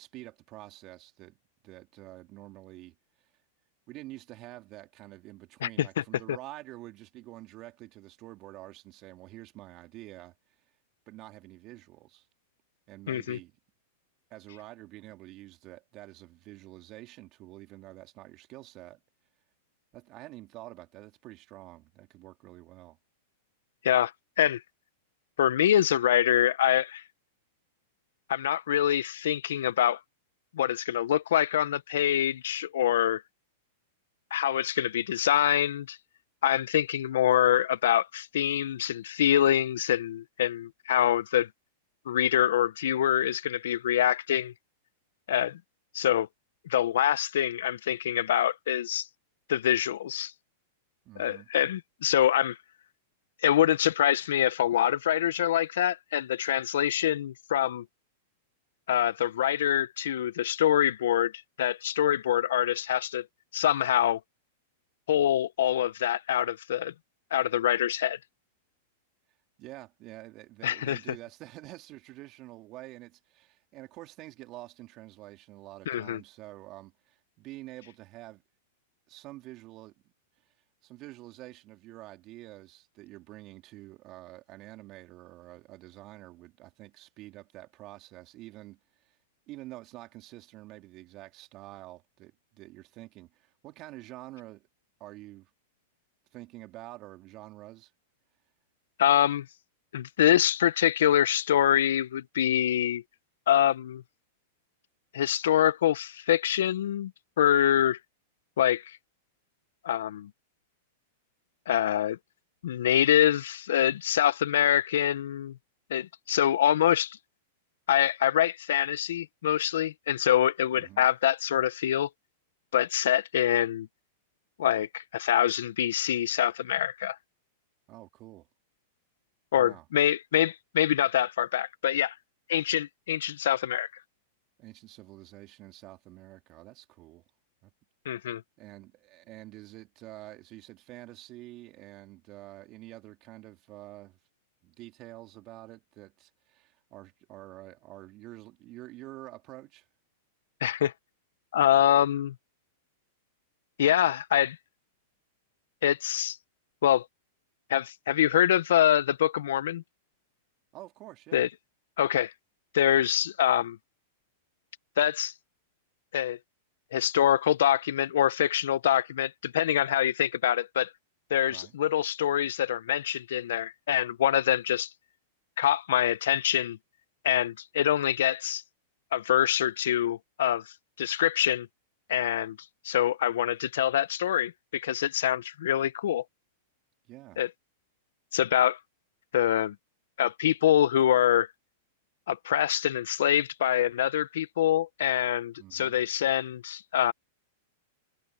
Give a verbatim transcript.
speed up the process that that uh, normally we didn't used to have that kind of in between. Like from the writer would just be going directly to the storyboard artist and saying, well, here's my idea, but not have any visuals. And maybe mm-hmm. as a writer, being able to use that, that as a visualization tool, even though that's not your skill set. That, I hadn't even thought about that. That's pretty strong. That could work really well. Yeah. And for me as a writer, I, I'm not really thinking about what it's going to look like on the page or how it's going to be designed. I'm thinking more about themes and feelings and, and how the reader or viewer is going to be reacting. Uh, so the last thing I'm thinking about is the visuals. Mm-hmm. Uh, and so I'm, it wouldn't surprise me if a lot of writers are like that. And the translation from uh, the writer to the storyboard, that storyboard artist has to somehow pull all of that out of the out of the writer's head. Yeah, yeah, they, they do. That's that's their traditional way, and it's and of course things get lost in translation a lot of times. Mm-hmm. So um, being able to have some visual, some visualization of your ideas that you're bringing to uh, an animator or a, a designer would, I think, speed up that process. Even even though it's not consistent or maybe the exact style that that you're thinking. What kind of genre are you thinking about, or genres? Um, this particular story would be um, historical fiction for like um, uh, native uh, South American. It, so almost, I, I write fantasy mostly, and so it would mm-hmm. have that sort of feel, but set in like a thousand B C South America. Oh, cool. Or wow. may, may, maybe not that far back, but yeah, ancient ancient South America. Ancient civilization in South America. Oh, that's cool. Mm-hmm. And and is it, uh, so you said fantasy, and uh, any other kind of uh, details about it that are are are your your your approach? um. Yeah, I. It's well. Have Have you heard of uh, the Book of Mormon? Oh, of course. Yeah. That, okay. There's um. That's a historical document or fictional document, depending on how you think about it. But there's right. little stories that are mentioned in there, and one of them just caught my attention, and it only gets a verse or two of description. And so I wanted to tell that story because it sounds really cool. Yeah. It, it's about the uh, people who are oppressed and enslaved by another people. And mm-hmm. so they send uh,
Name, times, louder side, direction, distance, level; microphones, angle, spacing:
voice 1, 0.0-1.4 1.6-3.0 3.9-10.3 11.1-12.3 12.9-13.6 14.3-19.0 19.9-23.0 51.1-51.5 69.6-78.4 79.1-79.9 80.8-88.8 89.0-89.2 89.5-94.7 95.0-95.5 96.3-97.9 120.7-121.1 127.9-128.5 129.6-129.9 134.6-137.2 137.6-137.7 138.1-138.3 138.6-144.2 144.6-149.9 151.7-151.8 160.7-161.4 171.5-171.7 187.1-187.4 195.6-196.0, right 18 dB, 40° right, 3.4 m, -47 dB
voice 2, 13.1-13.4 23.8-24.1 24.4-24.6 25.4-27.0 28.3-30.0 30.5-33.2 34.3-36.0 36.4-41.5 42.1-44.5 45.3-45.6 45.9-46.3 46.7-49.1 49.5-50.3 51.2-52.6 53.4-57.8 58.9-61.3 61.6-63.3 63.5-64.2 65.1-66.9 67.3-68.2 70.6-71.0 75.9-76.2 99.0-99.5 99.9-103.0 103.5-104.0 105.1-107.1 107.4-108.0 108.6-109.0 109.8-110.3 111.7-112.2 112.6-115.6 115.9-117.2 117.9-122.1 122.7-123.9 124.6-127.2 129.5-132.1 132.5-133.9 138.1-138.4 150.6-150.9 151.5-152.3 153.8-154.6 155.8-156.4 156.8-157.0 157.7-159.8 161.3-161.5 162.0-162.3 162.7-163.8 165.0-165.3 166.1-166.4 166.9-170.9 171.3-174.9 175.6-176.8 177.2-178.6 179.1-180.6 181.0-181.7 182.1-182.6 182.8-186.2 187.4-187.5 188.3-188.8 189.3-189.7 190.2-191.5 192.3-197.1, left 11 dB, 75° left, 0.8 m, -25 dB
hypercardioid pair, 120°, 0 cm